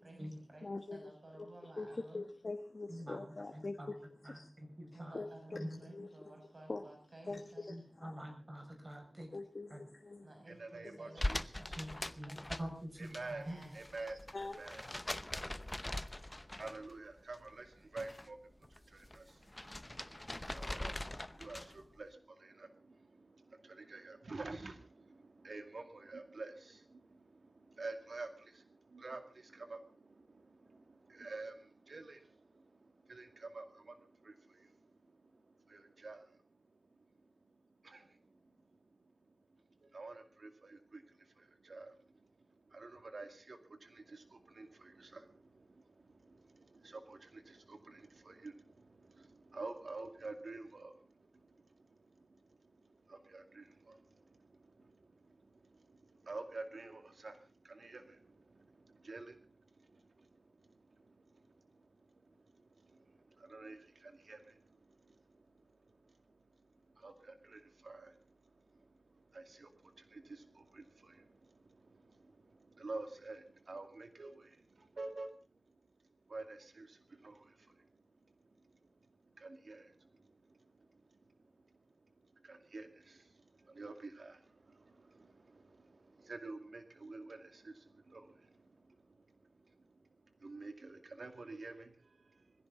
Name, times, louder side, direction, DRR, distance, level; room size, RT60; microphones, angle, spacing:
voice 1, 0.0-2.2 4.9-7.7 10.2-11.7 12.0-12.4 13.1-13.9, right 1 dB, 60° right, 1 dB, 6.6 m, -55 dB
voice 2, 0.6-4.5 4.9-5.6 5.9-6.4 6.7-6.8 7.2-8.2 9.3-10.3 10.8-11.2 14.3-14.6, left 3 dB, 60° left, 4 dB, 1.4 m, -44 dB
voice 3, 2.9-3.9 4.2-5.2 5.5-5.8 7.3-7.4 7.7-9.3 9.7-9.8 11.6-13.6, equal, 35° right, 5 dB, 6.5 m, -46 dB
voice 4, 10.5-11.4 11.7-11.8 13.0-13.4 13.7-14.2 14.6-14.8 16.5-17.7 17.9-18.4 18.9-19.2 20.5-21.0 21.4-22.1 22.4-22.7 23.7-24.8 25.4-26.8 27.8-28.3 28.9-29.2 29.5-29.8 31.1-31.5 31.9-32.2 33.1-33.9 34.3-34.4 35.7-36.2 37.8-38.0 39.9-41.0 41.7-41.9 42.7-43.6 43.9-44.2 44.6-45.2 46.8-48.5 49.5-50.9 53.1-53.6 56.3-57.3 57.7-58.0 59.0-59.3 63.5-63.8 64.3-64.4 67.0-68.1 69.3-69.7 70.1-70.4 70.7-70.8 72.8-74.3 75.0-75.3 76.3-76.9 77.2-77.4 79.4-79.8 82.5-82.9 83.7-84.4 86.2-87.7 88.1-88.2 90.4-91.9, right 3 dB, 85° right, 6 dB, 2.3 m, -47 dB
sound 1, 11.2-13.2 13.5-17.0 17.3-18.3 18.6-21.9, left 1 dB, 25° left, 0.9 m, -42 dB
21.0 x 15.5 x 4.0 m, 0.36 s
wide cardioid pair, 60°, 0 cm